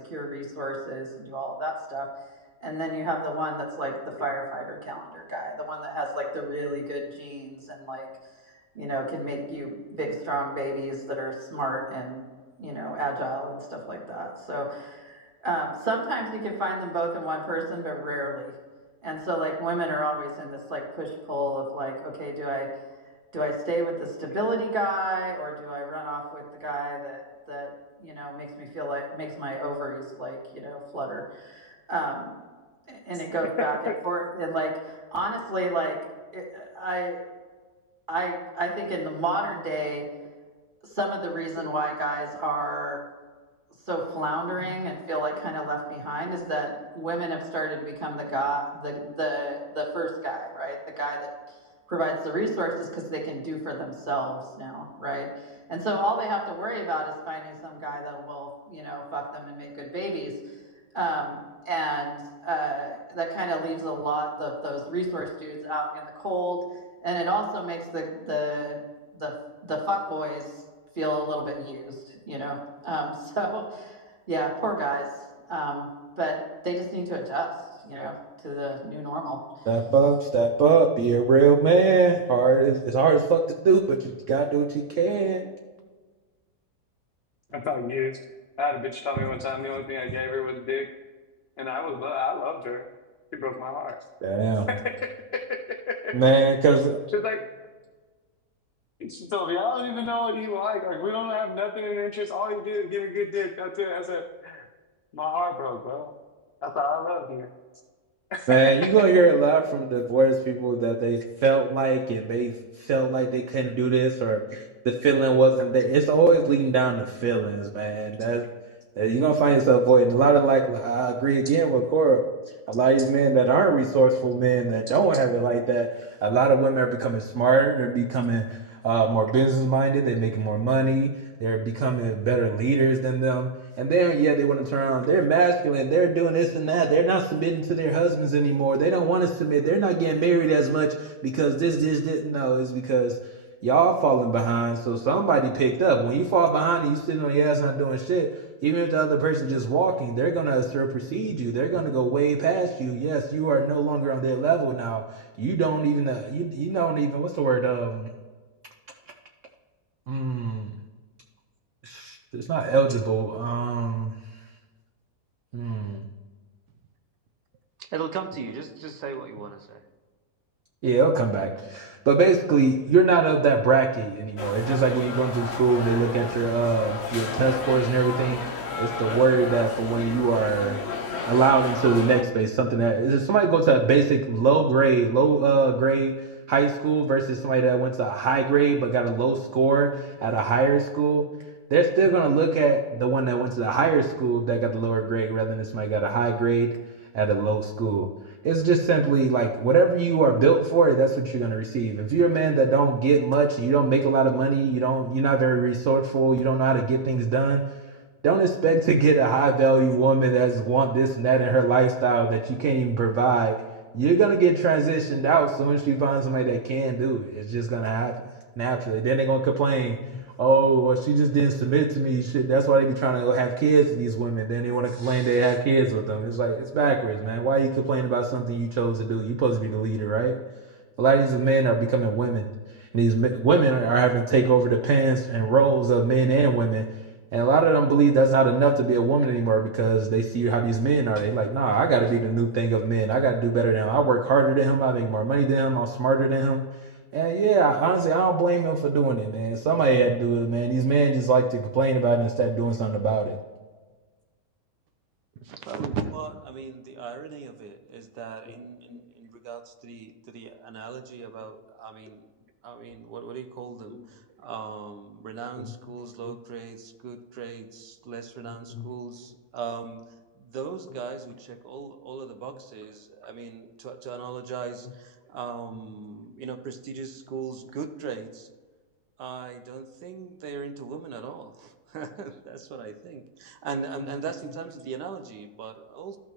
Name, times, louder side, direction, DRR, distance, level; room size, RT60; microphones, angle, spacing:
voice 1, 0.1-2.1 2.6-8.1 8.7-12.2 12.6-18.5 19.0-22.7 23.3-27.7 28.0-32.3 32.9-33.8 34.0-36.0 36.3-37.2 38.1-40.0 40.9-43.0 43.9-51.2 51.9-60.3 60.9-61.4 61.7-66.6 67.0-68.8 69.1-69.3 69.6-70.5 71.0-72.6 72.8-75.1 75.5-75.9 76.2-76.4 76.6-77.5 77.8-78.1 78.4-79.4, right 1 dB, 30° right, -1 dB, 1.9 m, -30 dB
voice 2, 79.7-85.4 94.2-94.7 96.1-97.0 108.5-118.5 119.0-122.2 122.7-131.1 131.4-143.2 143.6-158.1 160.1-160.7 161.8-164.1 165.5-166.0 170.8-180.8 181.2-191.2 191.7-196.7 197.1-198.1 198.4-207.6 208.2-213.5 213.9-218.1 218.6-220.0 220.4-230.3 231.0-232.5 232.7-236.8 237.3-246.6 247.1-253.4, right 4 dB, 60° right, 4 dB, 0.8 m, -22 dB
voice 3, 87.5-88.2 88.6-90.9 91.6-92.9 93.3-94.0 94.7-94.8 95.9-96.1 97.1-97.5 99.0-104.7 105.1-106.1 106.6-107.5 108.3-108.5 111.4-111.5 113.6-113.7 134.5-134.6 150.8-151.2 151.7-152.0 152.3-152.4 175.9-176.0 178.0-178.1 184.2-184.3 186.3-186.4 189.6-190.1 191.3-191.5 194.5-194.6 220.0-220.2 224.9-225.6 235.3-235.4 258.9-259.0 263.9-264.0 265.6-265.7 266.2-266.3 268.7-268.9, left 4 dB, 85° left, 3 dB, 0.5 m, -30 dB
voice 4, 89.8-90.2 167.8-169.8 255.4-262.2 262.6-270.0 270.3-278.5 279.2-286.2, right 6 dB, 90° right, 9 dB, 1.4 m, -37 dB
sound 1, 174.4-182.2, left 5 dB, 50° left, 0.8 m, -32 dB
13.0 x 5.9 x 3.0 m, 1.4 s
omnidirectional pair, 1.8 m